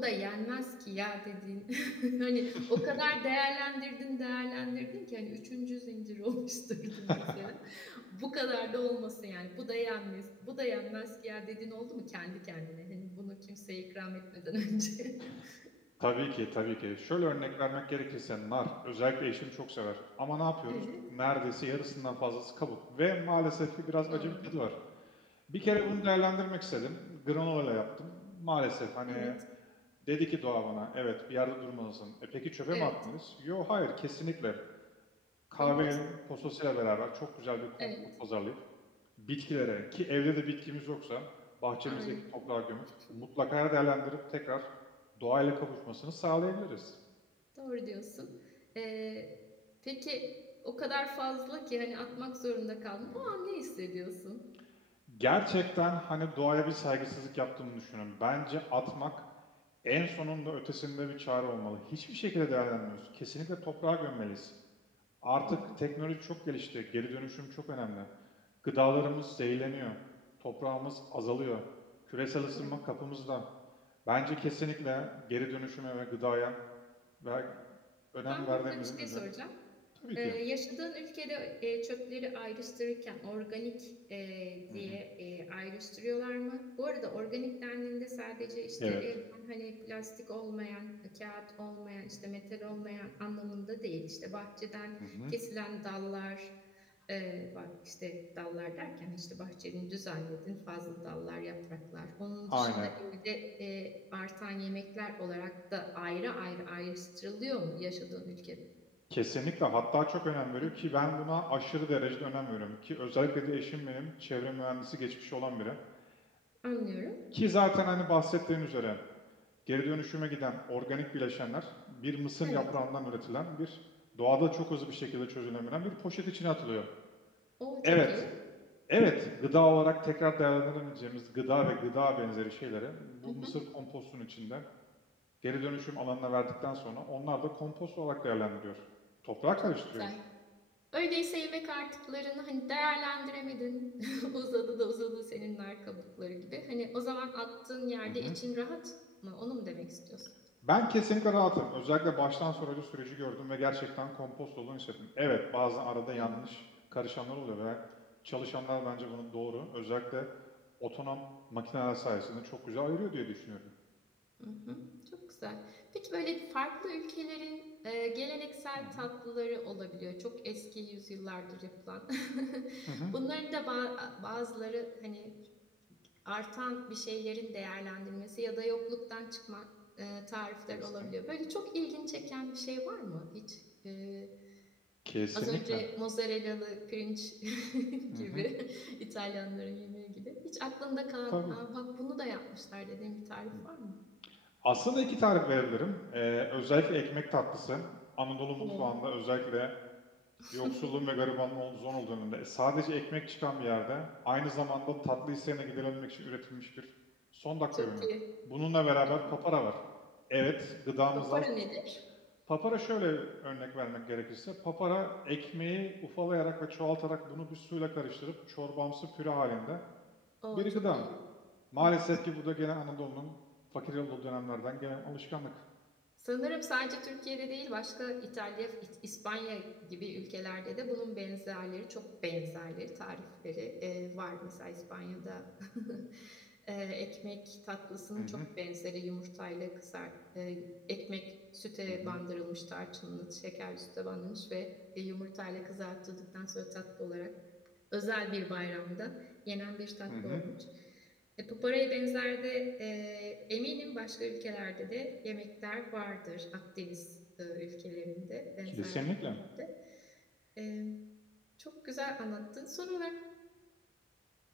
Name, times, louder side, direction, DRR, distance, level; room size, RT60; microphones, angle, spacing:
voice 1, 0.0-15.7 17.3-17.4 20.7-21.0 24.1-24.5 25.6-25.9 29.1-29.3 32.7-32.9 35.5-36.0 36.4-36.5 37.8-38.1 41.8-42.5 47.5-48.3 48.7-49.3 49.8-50.2 50.6-54.4 65.4-65.7 72.5-72.7 78.3-79.5 80.1-90.9 91.2-96.5 96.8-108.6 110.6-110.7 116.6-117.2 122.4-122.7 127.6-128.3 133.2-133.6 139.6-139.7 140.0-140.2 140.9-149.0 149.2-150.3 152.5-152.6 156.1-156.4 164.4-164.8 165.3-175.3 176.2-179.7 180.0-184.3 185.3-194.0 198.6-198.9 200.4-200.9 207.8-208.2 211.3-212.0 220.4-221.1 221.8-221.9 226.2-228.7 229.0-241.3 241.5-247.3 247.9-251.1 251.4-257.0 257.4-260.1 260.6-261.0 261.6-263.1, left 1 dB, ahead, 1 dB, 1.6 m, -40 dB
voice 2, 16.0-20.7 21.1-24.7 25.5-29.3 30.1-34.6 35.5-37.9 38.2-38.5 39.2-41.3 41.6-42.8 43.1-44.7 45.2-46.9 53.0-53.2 55.1-59.1 59.8-64.5 65.2-68.1 68.6-69.9 70.4-71.6 72.1-73.4 74.1-76.6 77.2-77.5 78.1-79.2 80.0-80.4 84.7-85.0 88.8-89.0 95.0-95.3 102.5-102.9 109.1-115.8 117.3-119.0 119.7-123.8 124.2-126.9 127.8-128.1 128.9-134.6 135.4-138.8 139.2-140.1 148.0-148.3 150.6-156.6 156.9-157.8 158.2-160.3 160.8-161.2 161.5-163.6 168.8-169.0 172.9-173.1 180.7-181.1 185.1-185.8 188.1-188.4 191.3-191.6 193.5-193.6 194.6-199.7 200.5-206.9 207.3-208.0 208.5-209.8 210.3-211.4 212.5-219.8 220.5-221.1 221.7-223.3 223.7-225.5 238.2-238.5 241.9-242.2 250.1-250.4 258.7-259.4, left 2 dB, 30° left, 5 dB, 0.5 m, -34 dB
16.5 x 6.6 x 8.6 m, 1.3 s
head